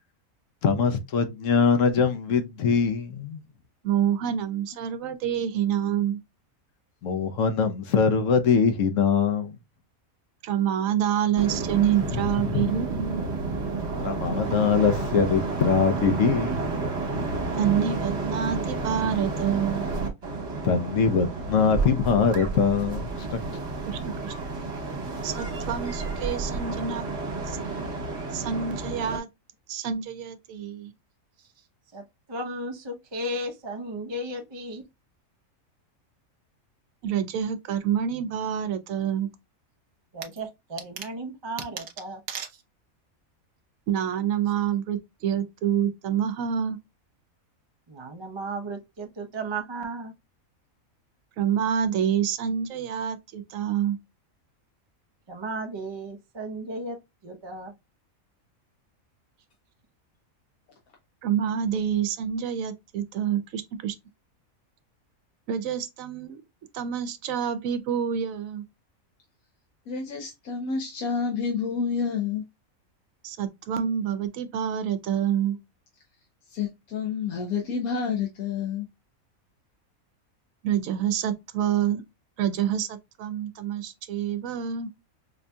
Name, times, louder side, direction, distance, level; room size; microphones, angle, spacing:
voice 1, 0.6-3.4 7.0-9.6 12.1-12.7 14.0-16.7 20.6-23.6, left 5 dB, 65° left, 1.0 m, -23 dB
voice 2, 3.8-6.2 10.4-13.3 17.6-19.9 23.9-24.3 25.2-27.0 27.5-27.6 28.3-29.3 29.7-30.9 37.0-39.3 43.9-46.8 51.4-54.0 61.2-64.0 65.5-66.4 66.7-68.6 73.2-75.6 80.6-82.0 82.4-84.9, right 9 dB, 75° right, 1.0 m, -27 dB
sound 1, 11.4-29.2, right 3 dB, 50° right, 1.3 m, -31 dB
voice 3, 32.3-34.8 40.1-42.5 47.9-50.1 55.3-57.0 57.2-57.7, right 2 dB, 30° right, 0.5 m, -34 dB
voice 4, 69.9-72.4 76.5-78.9, left 6 dB, 85° left, 1.2 m, -29 dB
5.0 x 2.7 x 2.2 m
omnidirectional pair, 1.5 m